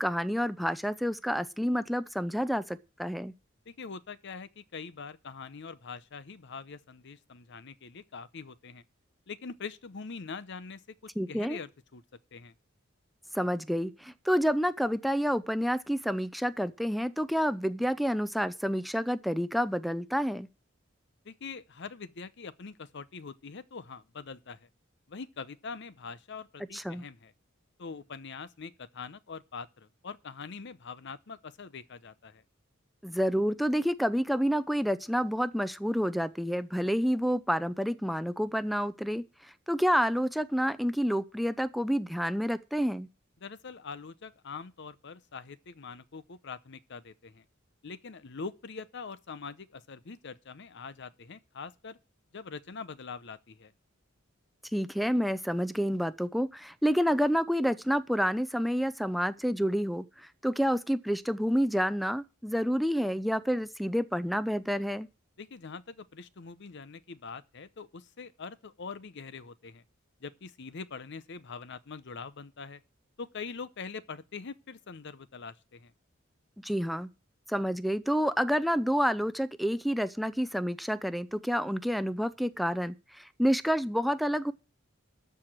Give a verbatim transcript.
कहानी और भाषा से उसका असली मतलब समझा जा सकता है? देखिए, होता क्या है कि कई बार कहानी और भाषा ही भाव या संदेश समझाने के लिए काफ़ी होते हैं, लेकिन पृष्ठभूमि न जानने से कुछ ठीक है, गहरे अर्थ छूट सकते हैं। समझ गई। तो जब ना कविता या उपन्यास की समीक्षा करते हैं, तो क्या विद्या के अनुसार समीक्षा का तरीका बदलता है? देखिए, हर विद्या की अपनी कसौटी होती है, तो हाँ, बदलता है। वहीं कविता में भाषा और प्रतीक अच्छा, अहम है, तो उपन्यास में कथानक और पात्र और कहानी में भावनात्मक असर देखा जाता है। ज़रूर। तो देखिए, कभी-कभी ना कोई रचना बहुत मशहूर हो जाती है, भले ही वो पारंपरिक मानकों पर ना उतरे। तो क्या आलोचक ना इनकी लोकप्रियता को भी ध्यान में रखते हैं? दरअसल आलोचक आमतौर पर साहित्यिक मानकों को प्राथमिकता देते हैं, लेकिन लोकप्रियता और सामाजिक असर भी चर्चा में आ जाते हैं, खासकर जब रचना बदलाव लाती है। ठीक है, मैं समझ गई इन बातों को। लेकिन अगर ना कोई रचना पुराने समय या समाज से जुड़ी हो, तो क्या उसकी पृष्ठभूमि जानना ज़रूरी है या फिर सीधे पढ़ना बेहतर है? देखिए, जहाँ तक पृष्ठभूमि जानने की बात है, तो उससे अर्थ और भी गहरे होते हैं, जबकि सीधे पढ़ने से भावनात्मक जुड़ाव बनता है। तो कई लोग पहले पढ़ते हैं, फिर संदर्भ तलाशते हैं। जी हाँ, समझ गई। तो अगर ना दो आलोचक एक ही रचना की समीक्षा करें, तो क्या उनके अनुभव के कारण निष्कर्ष बहुत अलग हो?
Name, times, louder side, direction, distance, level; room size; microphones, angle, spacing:
voice 1, 0.0-3.3 11.2-11.6 13.3-20.5 26.7-27.0 33.0-39.2 39.7-43.1 54.7-65.1 76.6-77.1 77.5-84.5, equal, ahead, 0.5 m, -29 dB
voice 2, 3.7-8.8 9.3-10.8 11.3-12.0 12.3-12.5 21.2-24.7 25.1-27.3 27.8-32.4 43.4-47.4 47.8-52.0 52.3-53.7 65.4-69.8 70.2-72.8 73.2-75.9, left 5 dB, 60° left, 0.7 m, -43 dB
13.5 x 4.8 x 8.9 m
head